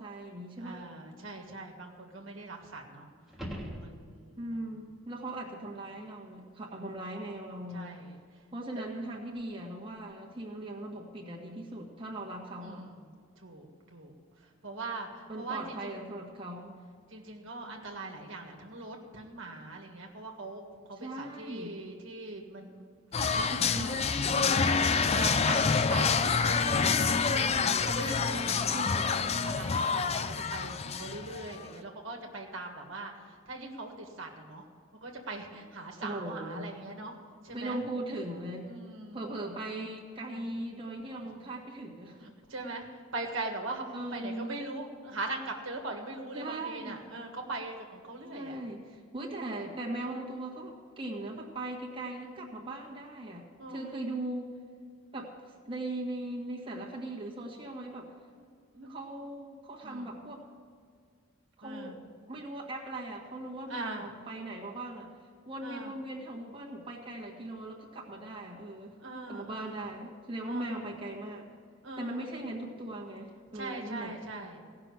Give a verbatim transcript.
ตายอะไรอย่างนี้ใช่ไหมใช่ใช่บางคนก็ไม่ได้รักสัตว์เนาะอืมแล้วเขาอาจจะทำร้ายเราเขาเอาทำร้ายแมวเราใช่เพราะฉะนั้นทางที่ดีอ่ะเราว่าทิ้งเลี้ยงระบบปิดอ่ะดีที่สุดถ้าเรารักเขาถูกถูกเพราะว่าเพราะว่าจริงๆเขาจริงๆก็อันตรายหลายอย่างแหละทั้งรถทั้งหมาอะไรเงี้ยเพราะว่าเขาเขาเป็นสัตว์ที่ที่มันแล้วเขาก็จะไปตามแบบว่าถ้าที่เขาติดสัตว์อะเนาะเขาก็จะไปหาเสาหาอะไรเงี้ยเนาะไม่ต้องพูดถึงเลยเผลอๆไปไกลโดยที่เราคาดไม่ถึงใช่ไหมไปไกลแบบว่าเขาไปไหนก็ไม่รู้หาทางกลับเจอหรือเปล่ายังไม่รู้เลยบางทีน่ะเขาไปของเขาเรื่อยๆอุ้ยแต่แต่แมวตัวก็เก่งนะแบบไปไกลๆแล้วกลับมาบ้านได้อ่ะเธอเคยดูแบบในในในสารคดีหรือโซเชียลไหมแบบเขาเขาทำแบบพวกเขาไม่รู้ว่าแอปอะไรอ่ะเขารู้ว่าไปไหนมาบ้างอ่ะวนเวียนวนเวียนแถวหมู่บ้านผมไปไกลหลายกิโลแล้วก็กลับมาได้เออกลับมาบ้านได้แสดงว่าแมวไปไกลมากแต่มันไม่ใช่เงินทุกตัวไงใช่ใช่ใช่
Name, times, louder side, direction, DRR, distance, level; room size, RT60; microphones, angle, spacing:
voice 1, 0.0-0.8 4.4-7.9 8.5-12.8 15.3-16.7 21.0-21.7 23.3-24.1 27.2-27.9 28.7-29.2 36.0-36.7 37.5-38.7 39.1-42.3 43.9-44.5 46.3-47.1 48.3-54.5 55.1-58.1 58.9-60.4 61.6-62.0 62.3-65.1 65.4-69.0 69.3-71.5 72.0-74.1, right 1 dB, 25° right, -3 dB, 1.7 m, -39 dB
voice 2, 0.6-3.1 3.5-4.6 7.7-8.2 8.7-8.9 12.6-13.0 13.4-16.1 17.1-20.6 20.9-22.9 24.2-27.2 27.8-34.6 34.9-37.1 37.4-37.8 38.6-39.2 40.3-40.5 41.2-41.4 42.2-48.6 49.1-49.5 52.3-52.4 53.6-54.0 58.7-58.9 59.8-60.1 61.6-62.0 63.7-64.1 65.6-65.9 69.0-69.8 70.5-70.8 71.8-72.3 73.5-74.6, right 2 dB, 60° right, 1 dB, 1.7 m, -41 dB
sound 1, 3.3-4.5 9.4-9.5, equal, ahead, 1.6 m, -41 dB
sound 2, 23.1-31.7, left 5 dB, 30° left, 0.4 m, -27 dB
17.0 x 6.1 x 8.1 m, 2.1 s
head